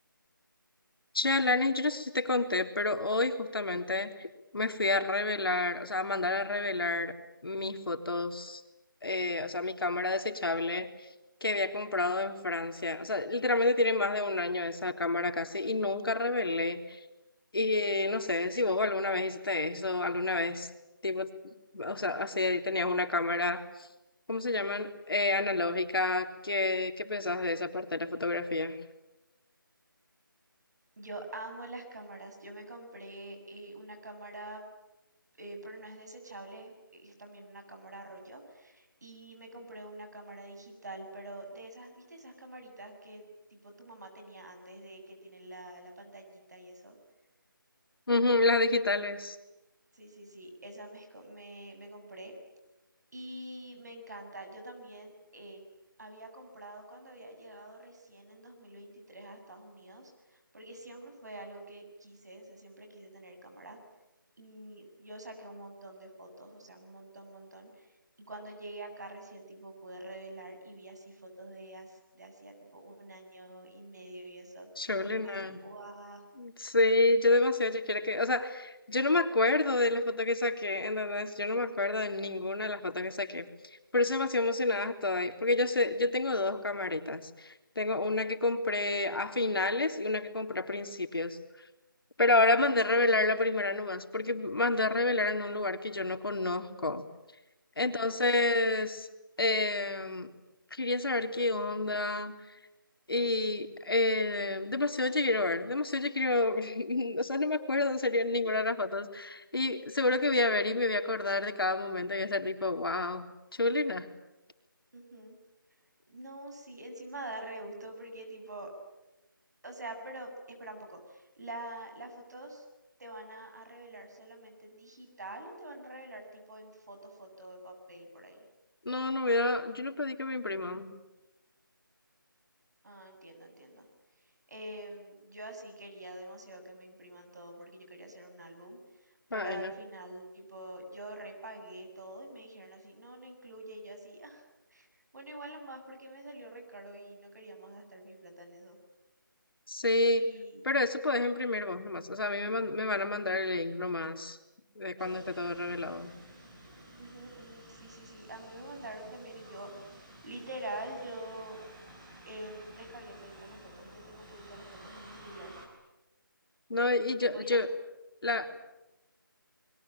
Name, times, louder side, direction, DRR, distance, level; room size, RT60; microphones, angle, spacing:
voice 1, 1.1-4.3 4.5-7.1 7.4-8.6 9.0-11.1 11.4-17.0 17.5-20.7 21.0-23.9 24.3-28.8 48.1-49.4 74.8-75.6 76.4-91.4 92.2-97.0 97.8-99.1 99.4-100.3 100.7-102.4 103.1-114.1 128.8-130.9 139.3-139.7 149.7-150.3 150.6-154.4 154.8-156.1 166.7-167.7 168.2-168.5, left 2 dB, 90° left, 6 dB, 3.5 m, -29 dB
voice 2, 31.0-34.6 35.4-43.2 43.5-47.0 49.9-52.3 53.1-55.6 56.0-63.8 64.4-67.9 68.3-76.2 92.5-92.6 97.8-98.5 114.9-115.4 116.1-118.7 119.6-122.6 123.0-128.5 132.8-133.9 134.2-144.9 145.1-148.8 150.1-150.6 157.0-161.6 162.3-165.5 167.2-167.6, right 1 dB, 50° right, 5 dB, 7.4 m, -46 dB
sound 1, 155.0-165.7, right 1 dB, 15° right, 3.6 m, -52 dB
29.0 x 22.5 x 9.0 m, 0.98 s
figure-of-eight pair, 180°, 12 cm